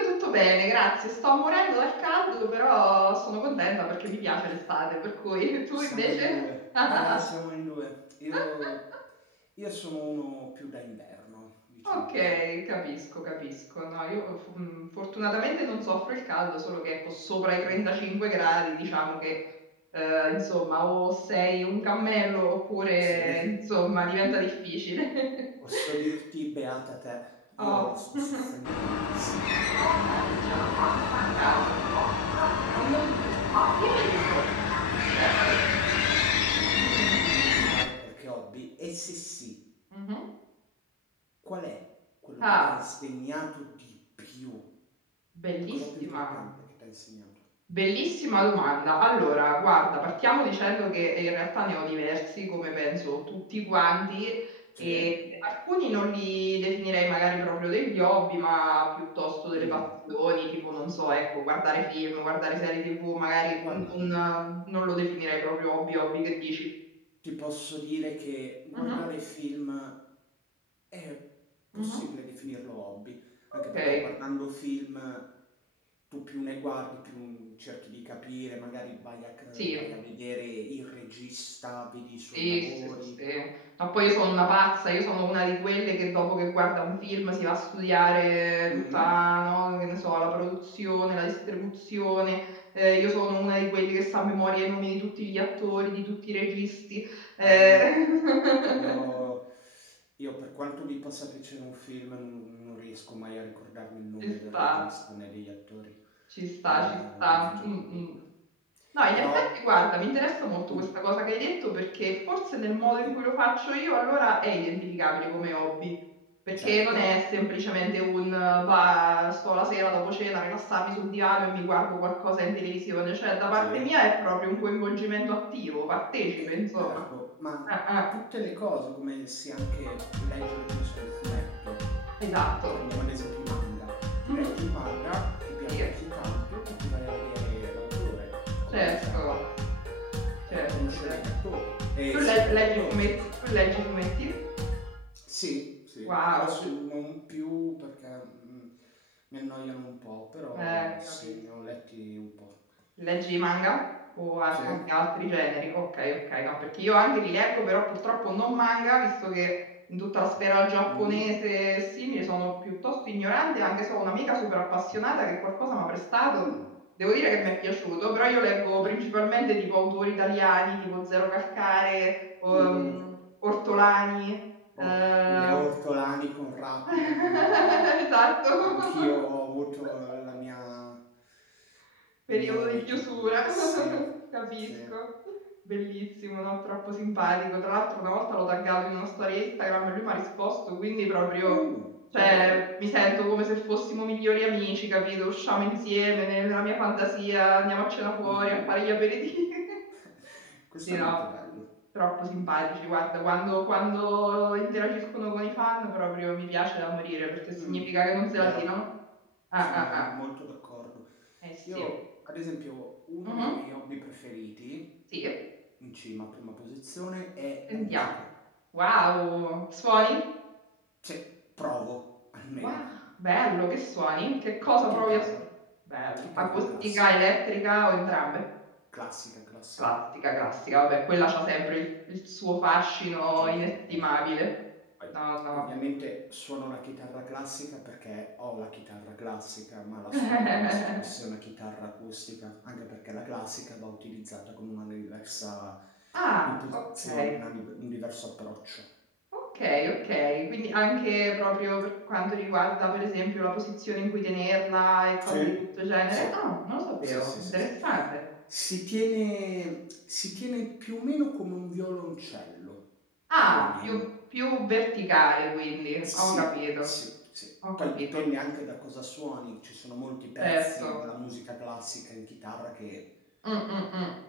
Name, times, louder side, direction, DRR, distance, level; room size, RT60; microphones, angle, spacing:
voice 1, 0.0-6.4 6.7-7.2 8.3-8.4 11.8-13.0 13.2-19.3 19.9-25.4 25.7-25.9 27.6-27.8 28.1-28.4 29.8-30.6 31.3-31.7 33.7-34.4 35.1-35.5 37.0-37.1 39.9-40.2 42.4-42.7 45.4-45.8 46.1-46.4 47.7-55.1 55.4-58.8 59.2-59.8 60.0-66.7 68.7-69.0 71.7-72.0 73.5-74.0 79.5-79.8 82.3-82.7 83.2-83.5 83.9-98.9 104.2-104.8 106.3-108.1 108.9-109.2 109.6-115.9 116.5-127.0 127.7-128.0 132.2-132.7 134.2-134.5 135.7-135.9 138.7-139.4 140.5-140.7 141.0-141.2 142.1-143.1 143.4-144.3 146.1-146.7 150.5-151.4 153.0-153.8 154.2-159.5 159.9-166.4 167.0-172.1 172.4-173.1 173.4-174.4 174.8-175.6 176.9-179.2 182.3-184.0 184.3-185.3 185.7-191.5 192.1-199.8 200.2-200.4 200.9-201.2 201.9-207.4 207.6-208.8 209.5-210.0 211.4-211.8 213.2-213.5 215.1-215.3 217.7-218.2 218.7-220.2 222.6-222.8 223.2-225.2 225.9-228.4 229.8-229.9 230.2-234.5 235.1-235.7 240.1-241.0 246.1-246.5 247.0-247.3 249.3-255.5 255.8-258.2 263.3-264.0 264.3-266.8 267.6-268.1 270.4-270.9 273.4-274.1, right 2 dB, 60° right, -2 dB, 1.1 m, -27 dB
voice 2, 5.8-6.6 6.9-8.8 9.6-12.3 17.6-17.9 23.0-23.4 25.6-29.6 31.0-31.2 31.8-32.1 32.7-33.8 34.2-34.9 36.8-39.6 41.4-41.8 42.2-44.6 45.7-46.5 46.8-47.3 54.8-55.1 59.6-59.9 63.6-63.9 67.2-69.9 70.9-71.2 71.7-73.2 73.5-75.2 76.1-83.2 88.7-89.1 97.4-97.9 98.8-105.9 106.2-106.4 106.7-107.4 107.9-108.0 108.8-109.4 110.7-110.9 116.6-117.1 123.6-123.9 126.4-126.5 126.8-127.7 128.1-131.8 132.5-133.9 134.2-138.3 138.7-139.4 140.5-143.3 145.2-152.5 154.5-154.8 160.9-161.2 166.3-166.6 168.8-168.9 172.5-173.0 174.8-175.0 175.3-177.8 178.6-181.0 181.3-181.8 182.3-184.0 184.6-184.9 191.4-192.6 198.2-198.7 199.9-201.7 202.3-202.5 207.6-207.9 208.3-208.6 209.6-212.0 212.3-214.9 215.8-218.2 221.0-221.2 221.6-222.0 222.3-222.8 224.8-225.4 226.2-227.0 228.9-229.8 233.4-233.6 233.9-234.0 235.0-235.1 235.5-246.2 246.5-248.9 255.3-255.5 256.1-256.3 257.0-257.9 258.5-259.8 260.1-262.8 263.4-264.1 266.0-266.5 266.8-267.5 267.8-273.0, equal, 10° left, -2 dB, 0.6 m, -38 dB
sound 1, 28.6-37.8, left 7 dB, 80° left, 0.3 m, -26 dB
sound 2, 129.6-144.9, right 1 dB, 25° right, 0.9 m, -34 dB
5.1 x 2.8 x 3.4 m, 0.90 s
head